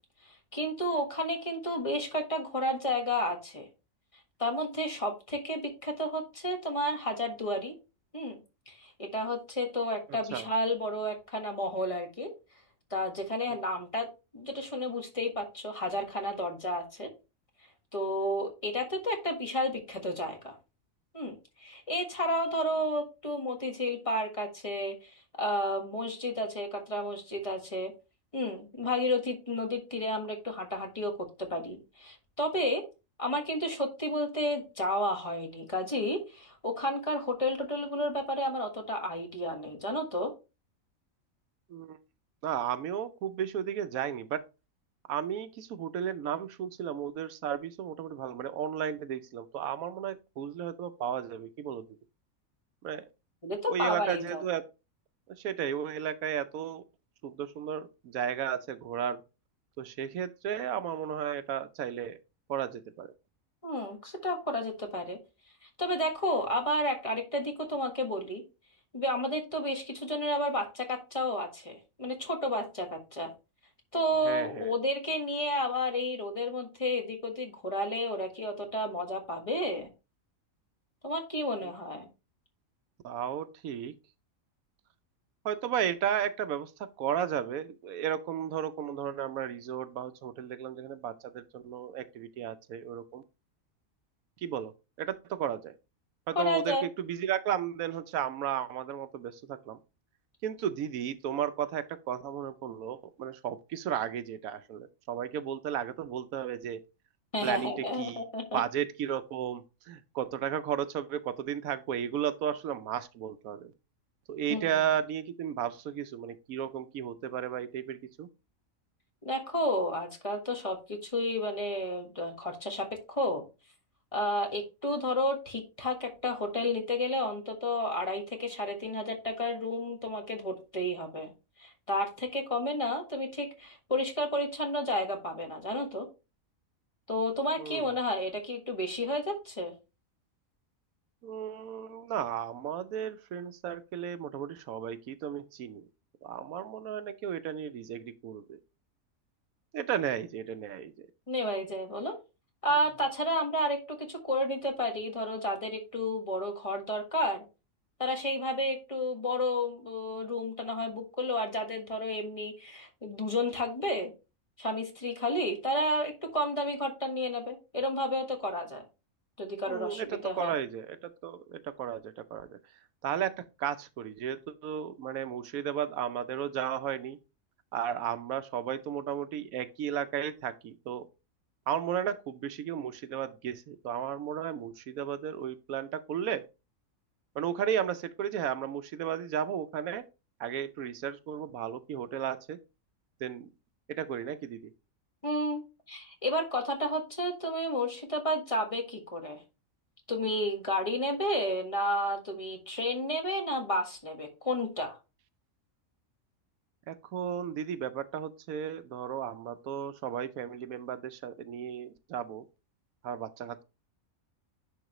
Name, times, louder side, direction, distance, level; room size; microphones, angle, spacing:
voice 1, 0.5-3.6 4.4-7.7 8.1-8.4 8.7-12.3 12.9-14.1 14.3-17.1 17.9-20.5 21.1-21.3 21.6-25.1 25.4-27.9 28.3-31.1 31.4-32.8 33.2-40.3 53.4-54.4 63.6-65.2 65.8-68.4 68.9-73.3 73.9-79.9 81.0-82.1 96.3-96.9 107.3-108.6 114.5-114.8 119.2-123.4 124.1-131.3 131.6-136.1 137.1-139.7 151.3-152.1 152.6-157.4 158.0-164.1 164.6-168.8 169.4-170.5 195.2-195.6 195.9-199.4 200.1-205.0, left 1 dB, 25° left, 1.5 m, -31 dB
voice 2, 42.4-44.4 45.1-51.8 52.8-53.1 53.7-54.6 55.3-56.8 57.2-59.2 59.8-62.2 62.5-63.1 74.2-74.7 83.0-83.9 85.4-93.2 94.4-94.7 95.0-95.7 96.3-99.8 100.4-106.8 107.4-108.3 108.5-113.7 114.3-118.3 137.6-137.9 141.2-145.9 146.2-148.6 149.7-151.1 169.7-172.6 173.0-177.2 177.7-181.1 181.7-186.5 187.3-190.1 190.4-192.6 193.2-193.5 193.9-194.7 206.9-212.4 213.0-213.6, right 9 dB, 90° right, 1.1 m, -34 dB
10.0 x 3.9 x 3.0 m
omnidirectional pair, 1.4 m